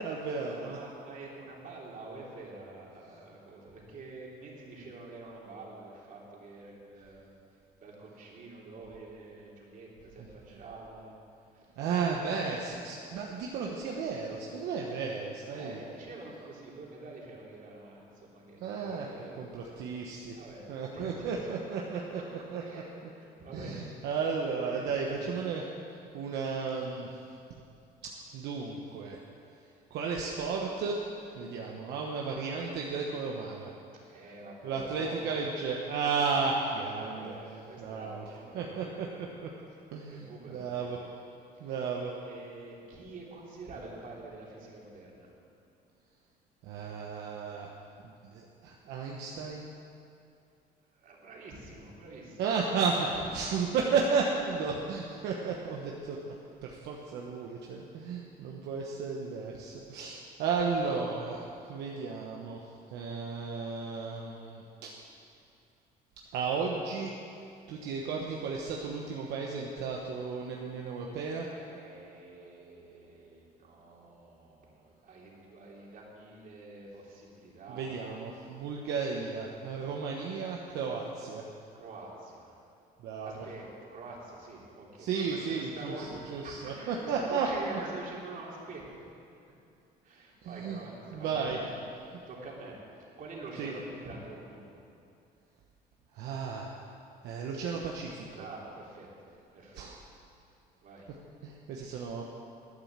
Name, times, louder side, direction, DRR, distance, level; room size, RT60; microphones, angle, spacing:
voice 1, 0.0-0.8 10.5-10.6 11.8-15.8 18.6-19.1 19.4-20.4 20.7-22.2 22.5-23.1 23.5-25.6 25.9-27.2 28.0-29.2 29.9-33.7 34.6-37.3 37.8-38.2 38.5-39.5 39.9-41.0 41.6-42.1 46.6-47.7 48.0-49.7 52.4-56.3 56.6-62.6 62.9-64.9 66.3-67.1 67.7-71.5 77.7-81.4 83.0-83.3 85.0-87.8 90.4-90.8 91.1-91.6 93.6-93.7 96.1-96.7 97.2-98.4 99.7-100.0 101.4-102.2, right 5 dB, 80° right, -1 dB, 1.2 m, -34 dB
voice 2, 0.6-7.3 7.8-11.2 11.5-11.7 15.4-20.0 20.3-21.3 22.1-22.2 22.6-22.9 23.2-24.2 24.6-25.2 34.1-35.5 36.7-39.2 40.1-40.9 41.6-41.8 42.2-45.3 50.9-52.9 71.5-78.0 81.7-82.6 83.2-89.1 90.0-91.7 92.3-94.8 98.3-99.3 99.5-99.8 100.8-101.1, right 2 dB, 55° right, -3 dB, 3.3 m, -47 dB
11.5 x 9.1 x 7.5 m, 2.5 s
cardioid pair, 110°, 17 cm